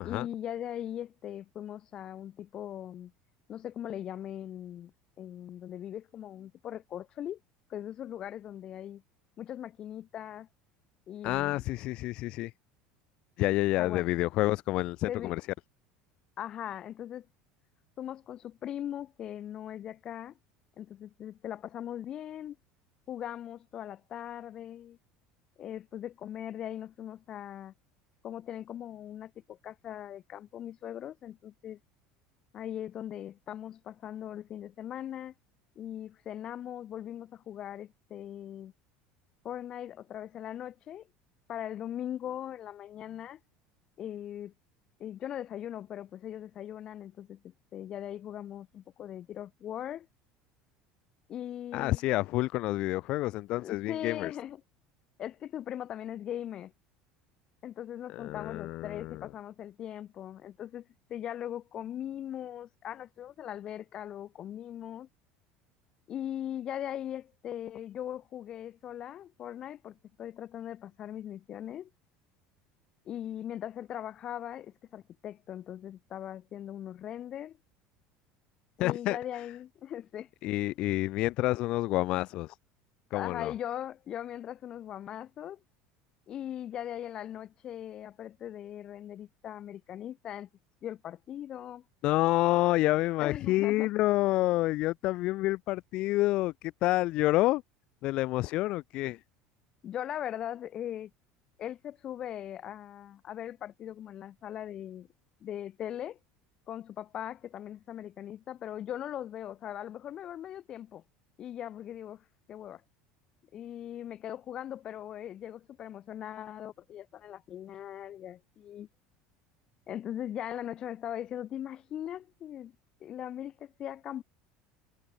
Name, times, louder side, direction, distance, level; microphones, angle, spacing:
voice 1, 0.0-3.1 3.5-4.9 5.2-7.4 7.7-9.0 9.4-10.5 11.1-11.6 13.8-14.1 15.0-15.4 16.4-17.3 18.0-20.4 20.8-22.6 23.1-25.0 25.6-27.7 28.2-31.8 32.5-35.3 35.8-38.7 39.4-41.1 41.5-43.4 44.0-44.5 45.0-50.1 51.3-52.0 53.5-54.6 55.2-56.7 57.6-65.1 66.1-71.9 73.1-77.6 78.8-80.3 83.1-85.6 86.3-90.5 90.8-91.8 93.2-93.9 99.8-101.1 101.6-105.1 105.4-106.2 106.7-111.0 111.4-112.8 113.5-118.9 119.9-122.7 123.0-124.2, left 11 dB, 40° left, 3.6 m, -40 dB
voice 2, 11.2-12.5 13.4-15.4 51.7-54.3 58.1-59.2 78.8-79.2 80.4-82.6 83.1-83.5 92.0-97.6 98.0-99.2, left 18 dB, 55° left, 0.4 m, -28 dB
cardioid pair, 135°, 2 cm